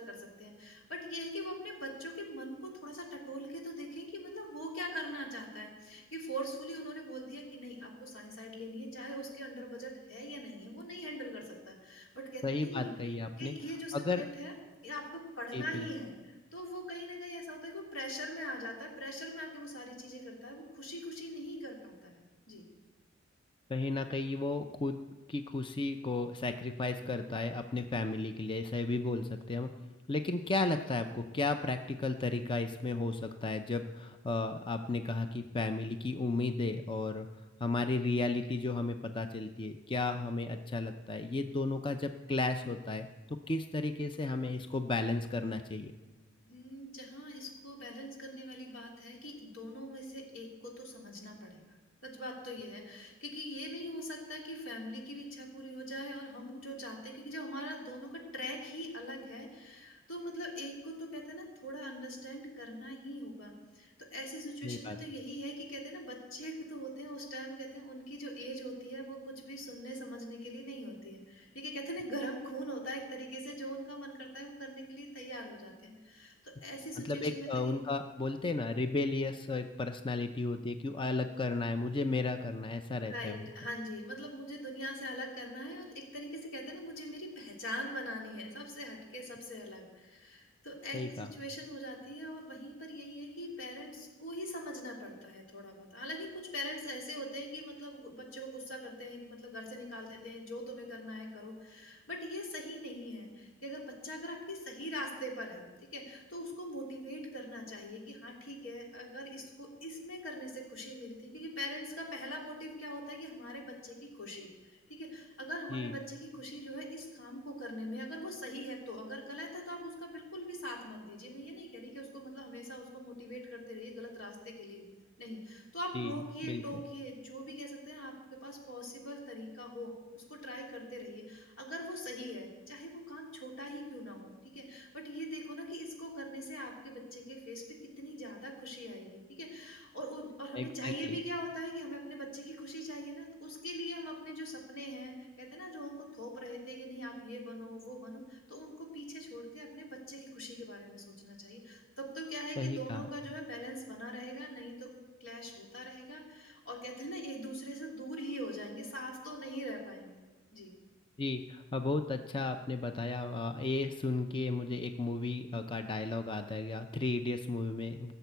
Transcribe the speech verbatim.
कर सकते हैं। बट ये है कि वो अपने बच्चों के मन को थोड़ा-सा टटोल के तो देखें कि मतलब वो क्या करना चाहता है। कि फ़ोर्सफुली उन्होंने बोल दिया कि नहीं आपको साइंस साइड लेनी है, चाहे उसके अंडर बजट है या नहीं है, वो नहीं हैंडल कर सकता है। बट कहते हैं सही बात नहीं, कही आपने। एक ये जो अगर सब्जेक्ट है, ये आपको जी, पढ़ना ही है। बिल्कुल। तो वो कहीं न कहीं ऐसा होता है कि वो प्रेशर में आ जाता है, प्रेशर में आके वो सारी चीज़ें करता है, वो खुशी-खुशी नहीं कर पाता है। जी। कहीं न कहीं वो खुद की खुशी को सैक्रिफ़ाइस करता है अपनी फ़ैमिली के लिए, ऐसा भी बोल सकते हैं हम। लेकिन क्या लगता है आपको, क्या प्रैक्टिकल तरीका इसमें हो सकता है जब अ, आपने कहा कि फ़ैमिली की उम्मीदें और हमारी रियलिटी जो हमें पता चलती है, क्या हमें अच्छा लगता है, ये दोनों का जब क्लैश होता है, तो किस तरीके से हमें इसको बैलेंस करना चाहिए? उम, जहाँ इसको बैलेंस करने वाली बात है कि दोनों में से एक को तो समझना पड़ेगा। सच बात तो ये है, क्योंकि ये नहीं हो सकता कि फैमिली की भी इच्छा पूरी हो जाए और हम जो चाहते हैं, क्योंकि जब हमारा दोनों का ट्रैक ही अलग है, तो मतलब एक को तो कहते हैं ना थोड़ा अंडरस्टैंड करना ही होगा। तो ऐसी सही सिचुएशन में तो बात। यही है कि कहते हैं ना बच्चे तो होते हैं उस टाइम, कहते हैं उनकी जो एज होती है वो कुछ भी सुनने समझने के लिए नहीं होती है। ठीक है, कहते हैं ना गरम खून होता है एक तरीके से, जो उनका मन करता है वो करने के लिए तैयार हो जाते हैं। तो ऐसी मतलब सिचुएशन एक में अ, तो यही उनका बोलते हैं ना रिबेलियस एक पर्सनैलिटी होती है कि अलग करना है, मुझे मेरा करना है, ऐसा रहता है राइट, उनका। हाँ जी, मतलब मुझे दुनिया से अलग करना है और एक तरीके से कहते हैं ना मुझे मेरी पहचान बनानी है, सबसे हटके, सबसे अलग। तो सही ऐसी कहा। सिचुएशन हो जाती है और वहीं पर यही है कि पेरेंट्स को ही समझना पड़ता है थोड़ा बहुत। हालाँकि कुछ पेरेंट्स ऐसे होते हैं कि मतलब बच्चों को गुस्सा करते हैं, मतलब घर से निकाल देते हैं, जो तुम्हें करना है करो। बट ये सही नहीं है कि अगर बच्चा अगर आपके सही रास्ते पर है, ठीक है? तो उसको मोटिवेट करना चाहिए कि हाँ, ठीक है, अगर इसको इसमें करने से खुशी मिलती है, क्योंकि पेरेंट्स का पहला मोटिव क्या होता है कि हमारे बच्चे की खुशी, ठीक है? अगर हमारे जी, बच्चे की खुशी जो है इस काम को करने में अगर वो सही है तो, अगर गलत है तो आप उसका बिल्कुल भी साथ मत दीजिए। मैं ये नहीं कह रही कि उसको मतलब हमेशा उसको मोटिवेट करते रहिए गलत रास्ते के लिए, नहीं। तो आप जी, रोकिए, बिल्कुल। टोकिए, जो भी कह सकते हैं आपके पास पॉसिबल तरीका हो, उसको ट्राई करते रहिए। अगर वो सही है, चाहे वो काम छोटा ही क्यों ना हो, ठीक है? बट ये देखो ना कि इसको करने से आपके बच्चे के फेस पे कितनी ज़्यादा खुशी आएगी, ठीक है? और और और हमें चाहिए एग्ज़ैक्टली। भी क्या होता है कि हमें अपने बच्चे की खुशी चाहिए ना, तो उसके लिए हम अपने जो सपने हैं, कहते हैं ना जो हमको थोप रहे थे कि नहीं आप ये बनो, वो बनो, तो उनको पीछे छोड़ के अपने बच्चे की खुशी के बारे में सोचना चाहिए। तब तो क्या है कि सही दोनों का कहा। जो है बैलेंस बना रहेगा, नहीं तो क्लैश होता रहेगा और कहते हैं ना एक-दूसरे से दूर ही हो जाएँगे, साथ तो नहीं रह पाएँगे। जी। जी, अ, बहुत अच्छा आपने बताया। अ, ये सुन के मुझे एक मूवी अ, का डायलॉग आता है, थ्री इडियट्स मूवी में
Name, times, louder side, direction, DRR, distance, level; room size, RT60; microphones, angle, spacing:
voice 1, 0.0-14.5 14.8-22.6 46.5-77.7 83.1-105.7 105.9-124.9 125.2-137.6 138.0-154.9 155.2-160.2 160.5-160.7, equal, 85° left, -1 dB, 3.2 m, -43 dB
voice 2, 12.4-13.5 13.9-14.3 15.5-15.9 23.7-25.0 25.3-29.7 30.1-37.3 37.6-45.9 64.6-65.0 77.0-83.4 90.9-91.3 115.7-115.9 125.9-126.1 126.4-126.6 140.5-140.9 152.6-153.0 161.2-168.1, left 3 dB, 25° left, 8 dB, 0.5 m, -34 dB
16.5 x 6.8 x 8.1 m, 1.2 s
head